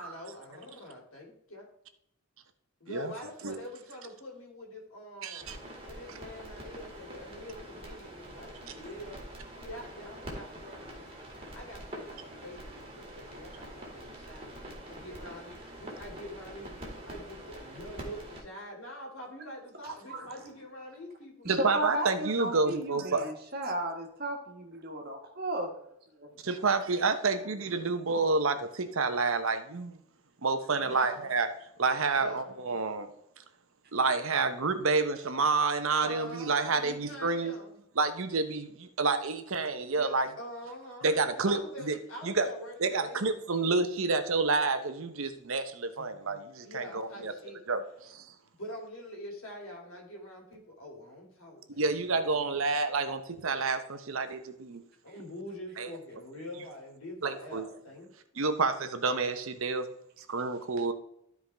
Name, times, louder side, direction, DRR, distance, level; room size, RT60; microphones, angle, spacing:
voice 1, 0.0-1.7 2.8-5.5 5.8-9.2 9.6-14.4 14.9-21.5 26.3-26.8 27.2-28.1 30.7-31.3 32.2-32.6 36.0-37.8 39.9-41.1 41.4-43.2 45.9-46.1 46.6-47.6 48.6-51.9 52.3-52.6 55.0-58.4, equal, 70° left, 0 dB, 2.8 m, -45 dB
voice 2, 5.2-5.6 21.5-23.3 26.4-30.0 30.4-31.5 31.8-33.1 33.9-37.5 38.0-40.3 41.0-41.6 41.9-42.0 42.2-42.4 42.8-47.3 47.7-48.3 51.8-54.8 55.8-55.9 57.2-57.6 58.4-59.9 60.2-60.9, right 4 dB, 70° right, 9 dB, 0.9 m, -29 dB
sound 1, 5.4-18.4, right 1 dB, 25° right, 2.2 m, -45 dB
voice 3, 21.4-25.9 26.2-26.3, right 1 dB, 45° right, 2 dB, 1.6 m, -34 dB
13.0 x 4.7 x 3.5 m, 0.76 s
head